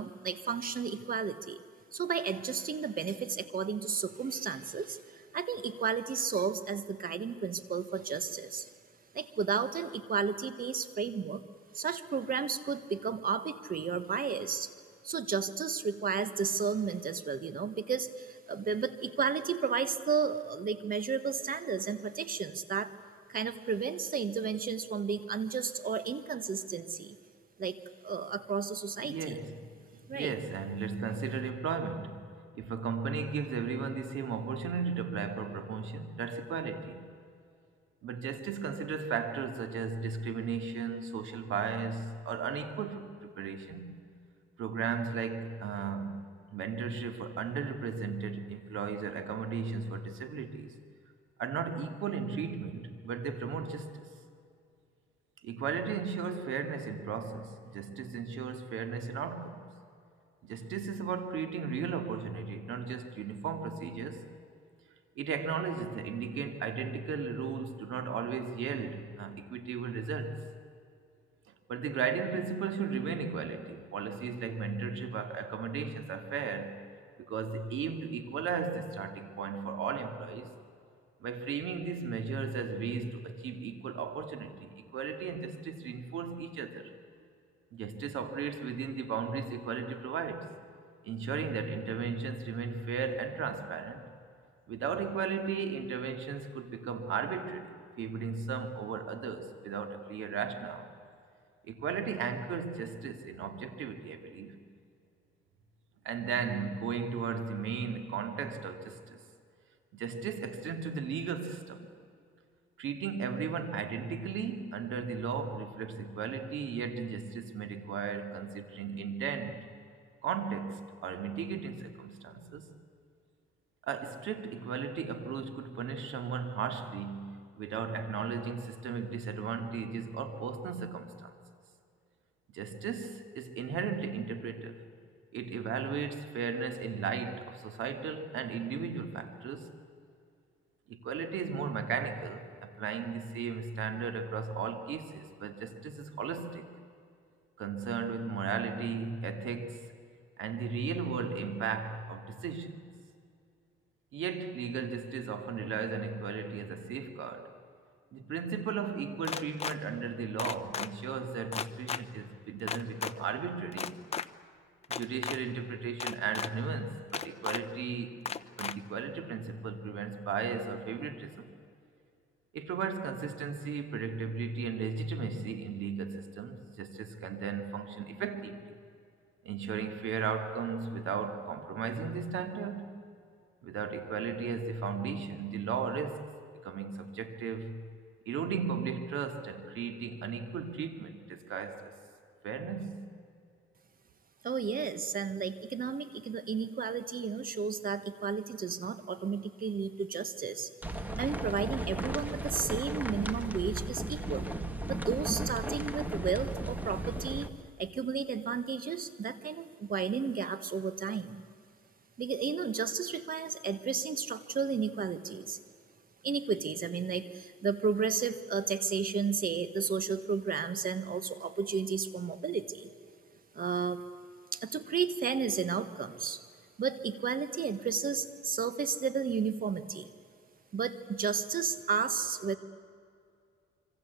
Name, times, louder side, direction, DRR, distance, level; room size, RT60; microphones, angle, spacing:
voice 1, 0.0-1.6 1.9-8.7 9.1-11.4 11.7-14.7 15.0-22.9 23.3-27.2 27.6-27.8 28.0-29.3 30.1-30.3 194.4-200.7 201.2-204.5 204.9-207.5 207.8-211.4 212.2-215.6 216.2-222.9 223.5-224.0 224.5-226.4 226.8-230.1 230.7-232.6, right 6 dB, 45° right, 13 dB, 1.5 m, -33 dB
voice 2, 29.0-29.6 30.1-32.3 32.5-37.1 38.0-44.0 44.6-46.2 46.5-50.7 51.4-54.1 55.4-59.7 60.4-64.3 65.2-70.5 71.7-76.8 77.3-80.5 81.2-86.9 87.7-90.5 91.0-94.0 94.7-97.7 98.0-100.9 101.6-104.6 106.0-109.2 109.9-111.9 112.8-119.7 120.2-122.7 123.9-131.3 132.5-134.9 135.3-139.7 140.9-146.7 147.6-149.9 150.4-152.9 154.1-157.5 158.1-163.9 164.9-171.5 172.5-178.8 179.4-183.0 183.6-186.2 186.6-187.9 188.3-192.0 192.4-193.1, right 6 dB, 80° right, 8 dB, 2.5 m, -36 dB
sound 1, 159.3-159.8 160.4-160.9 161.5-162.0 162.7-163.1 163.7-164.3 164.8-165.4 166.0-166.5 167.1-167.6 168.3-168.7, left 6 dB, 30° left, 1.0 m, -34 dB
sound 2, 200.8-207.5, right 1 dB, 10° right, 1.7 m, -36 dB
26.0 x 25.0 x 8.4 m, 2.3 s
cardioid pair, 90°, 20 cm